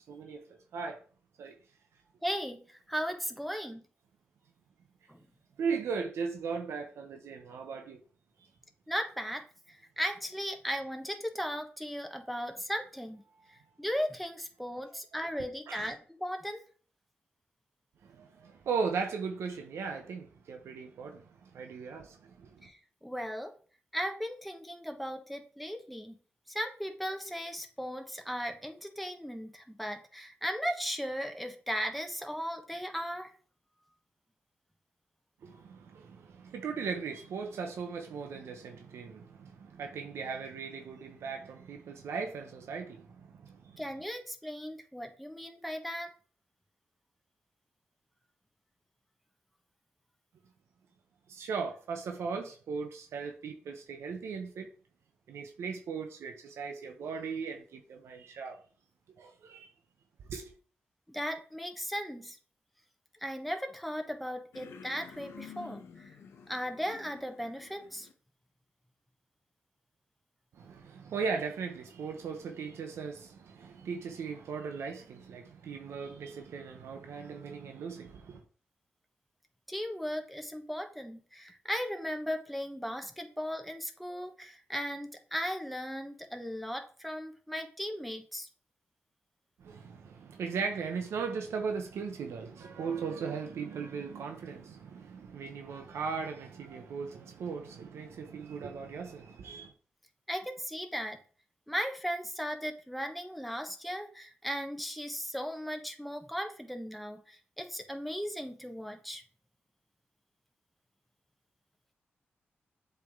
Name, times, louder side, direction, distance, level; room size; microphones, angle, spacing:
voice 1, 0.1-0.4 0.7-1.0 1.4-1.5 5.6-8.0 15.7-15.9 18.0-22.7 35.4-43.8 51.3-54.7 55.3-58.6 59.2-59.7 60.3-60.5 70.5-78.4 89.6-99.7, right 5 dB, 80° right, 0.7 m, -38 dB
voice 2, 2.2-3.9 5.1-5.3 8.9-13.2 13.5-16.6 22.6-23.5 23.9-26.2 26.5-33.3 43.8-46.1 61.1-62.4 63.2-66.1 66.5-68.1 79.7-88.5 100.3-101.2 101.7-109.2, equal, ahead, 1.2 m, -37 dB
sound 1, 64.5-68.1, left 6 dB, 80° left, 0.8 m, -50 dB
7.6 x 3.4 x 3.6 m
cardioid pair, 50°, 4 cm